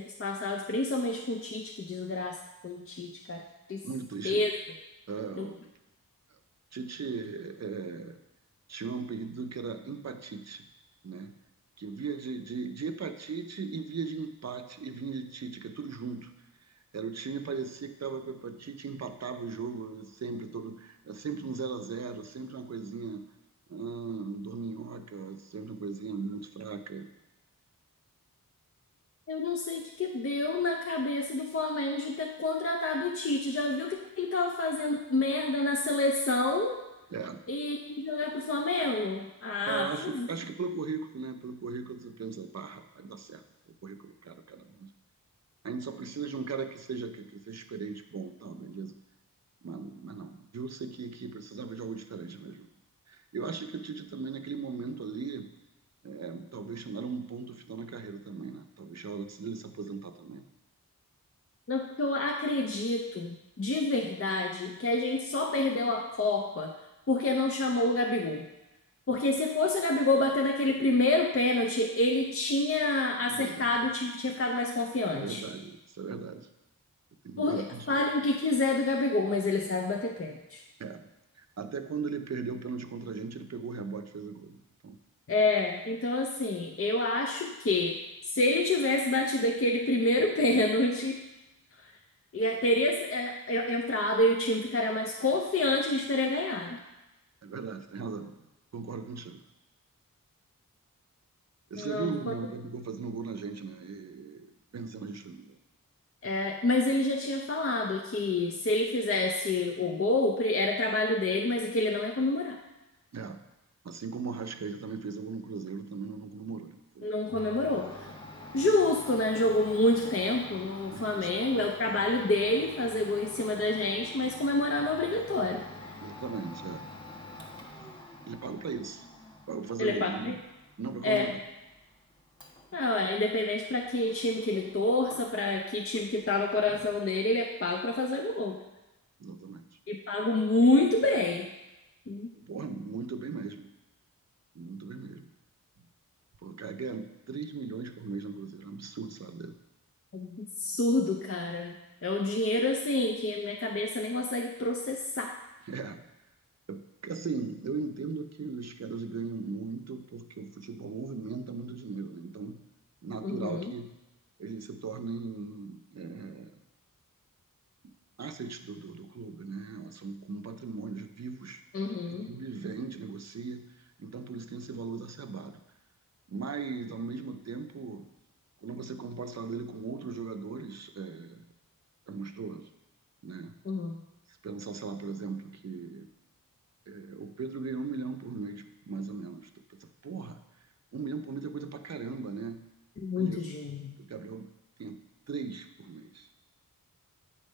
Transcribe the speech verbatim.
Mês passado, principalmente com o Tite, que desgraça com o Tite, cara. Tristeza. Uh, Tite é, tinha um apelido que era empatite, né? Que via de, de, de hepatite e via de empate e vinha de Tite, que é tudo junto. Era o time, parecia que estava com hepatite, empatava o jogo sempre, todo, sempre um zero a zero, sempre uma coisinha hum, dorminhoca, sempre uma coisinha muito fraca. Eu não sei o que, que deu na cabeça do Flamengo de ter contratado o Tite. Já viu que ele estava fazendo merda na seleção é. e jogar pro Flamengo? Ah, é, acho, acho que pelo currículo, né? Pelo currículo você pensa, pá, vai dar certo. O currículo, cara, cara. A gente só precisa de um cara que seja, que, que seja experiente, bom, tal, beleza? Mas, mas não, viu-se que, que precisava de algo diferente mesmo. Eu acho que o Tite também, naquele momento ali, é, talvez chamaram um ponto final na carreira também, né? Talvez já hora de se aposentar também. Não, porque eu acredito, de verdade, que a gente só perdeu a Copa porque não chamou o Gabigol. Porque se fosse o Gabigol batendo aquele primeiro pênalti, ele tinha acertado, tinha, tinha ficado mais confiante. É verdade, isso é verdade. Falem o que quiser do Gabigol, mas ele sabe bater pênalti. É. Até quando ele perdeu o pênalti contra a gente, ele pegou o rebote e fez o gol. Então... É, então assim, eu acho que se ele tivesse batido aquele primeiro pênalti, e teria é, entrado e o time ficaria mais confiante, a gente teria ganhado. É verdade, tem razão. Concordo contigo. Você viu o Gabigol fazendo um gol na gente, né? E vencendo a gente. É, mas ele já tinha falado que se ele fizesse o gol, era trabalho dele, mas que ele não ia comemorar. É, assim como o Arrascaeta também fez algo no Cruzeiro, também não comemorou. Não comemorou. Justo, né? Jogou muito tempo no Flamengo, é o trabalho dele fazer gol em cima da gente, mas comemorar não é obrigatório. Exatamente, é. Ele paga pra isso. Paga fazer ele paga pra Não pra é. Não, é independente pra que time que ele torça, pra que time que tá no coração dele, ele é pago pra fazer gol. Exatamente. E pago muito bem. Porra, muito bem mesmo. Muito bem mesmo. Pô, o cara ganha três milhões por mês no Cruzeiro. É um absurdo o salário dele. É um absurdo, cara. É um dinheiro assim que a minha cabeça nem consegue processar. É. Assim, eu entendo que os caras ganham muito porque o futebol movimenta muito dinheiro, né? Então, natural uhum. que eles se tornem é, assets do, do, do clube, né? Elas são como patrimônios vivos, uhum. o clube vende, negocia, então por isso tem esse valor exacerbado. Mas, ao mesmo tempo, quando você compara o salário dele com outros jogadores, é, é monstruoso, né? Uhum. Se pensar, sei lá, por exemplo, que É, o Pedro ganhou um milhão por mês, mais ou menos. Tu pensa, porra, um milhão por mês é coisa pra caramba, né? Muito dinheiro. O Gabriel tem três por mês.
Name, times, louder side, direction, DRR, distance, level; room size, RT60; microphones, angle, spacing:
voice 1, 0.0-2.4 2.6-3.4 3.7-3.8 4.2-4.5 5.4-5.5 29.3-36.8 37.5-40.3 61.7-66.7 67.1-68.4 69.1-75.4 77.4-80.6 85.3-91.2 91.8-91.9 92.3-96.8 101.8-102.3 106.2-112.6 117.0-118.2 118.5-125.6 129.8-130.3 131.0-131.3 132.7-138.6 139.9-141.5 142.1-142.3 150.1-151.8 152.0-155.4 163.2-163.7 171.7-172.3 183.7-184.0 193.0-194.0, left 2 dB, 40° left, 2 dB, 0.6 m, -28 dB
voice 2, 3.8-4.4 5.1-5.7 6.7-8.2 8.7-10.6 11.0-11.4 11.8-16.3 16.6-23.3 23.7-27.1 37.1-37.4 39.7-43.4 43.8-44.9 45.6-48.9 49.6-52.7 53.1-55.5 56.0-60.5 73.2-73.6 75.1-76.5 77.2-78.0 80.8-85.0 97.4-98.4 98.7-99.4 101.7-105.6 113.1-113.4 113.8-117.1 120.9-121.4 126.0-127.0 127.8-128.0 128.3-129.1 129.5-130.4 130.8-131.4 139.2-139.6 142.3-143.7 144.5-145.3 146.4-149.6 155.7-156.0 156.7-162.6 163.0-163.9 164.4-166.6 167.8-171.6 171.9-175.6 176.3-178.1 178.6-181.4 182.1-182.7 183.2-183.5 184.3-186.1 186.9-190.4 190.9-192.6 193.2-193.4 194.0-194.5 194.8-196.3, right 5 dB, 50° right, 9 dB, 0.6 m, -38 dB
Domestic sounds home sounds, 117.3-135.6 135.9-137.0, left 1 dB, 15° left, 1.1 m, -48 dB
8.5 x 3.5 x 5.3 m, 0.99 s
wide cardioid pair, 45°, 35 cm